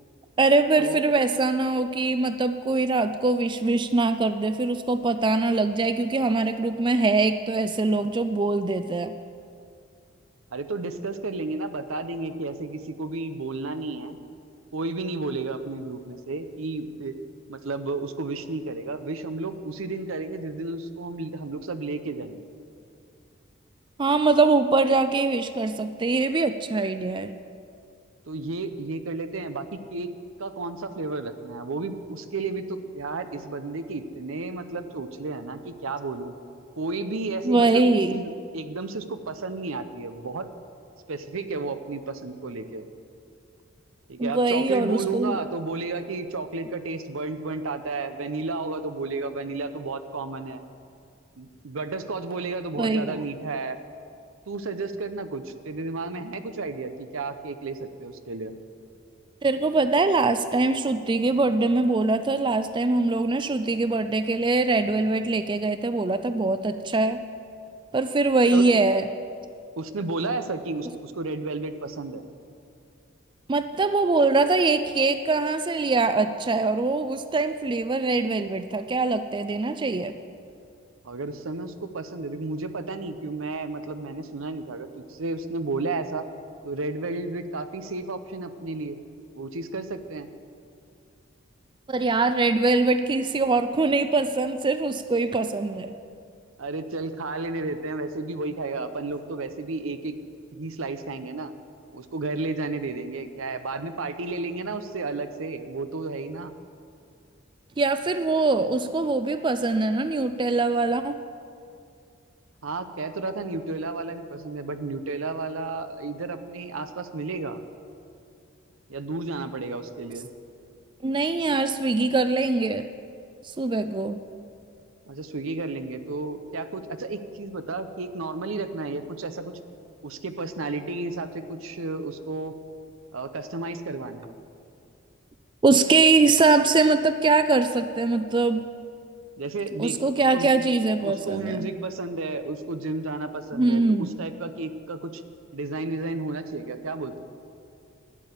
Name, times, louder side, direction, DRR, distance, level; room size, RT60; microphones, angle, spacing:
voice 1, 0.4-9.1 24.0-27.3 37.4-38.2 44.2-45.4 52.8-53.2 59.4-67.2 67.9-69.1 73.5-80.1 91.9-95.9 107.8-111.2 121.0-122.9 123.6-124.2 135.6-138.6 139.8-141.7 143.5-144.1, right 3 dB, 25° right, 11 dB, 0.3 m, -22 dB
voice 2, 10.5-14.2 14.7-17.1 17.5-22.4 28.3-30.1 30.4-36.3 36.7-40.5 41.1-42.8 44.1-50.6 51.4-53.8 54.5-58.5 68.5-68.7 69.8-72.2 81.0-86.2 86.6-89.0 89.3-90.3 96.6-100.1 100.5-101.5 101.9-106.5 112.6-117.6 118.9-120.3 125.1-129.5 130.0-132.5 133.1-134.3 139.4-145.2 145.5-147.2, right 3 dB, 85° right, 10 dB, 0.8 m, -32 dB
12.0 x 6.9 x 9.8 m, 2.4 s
head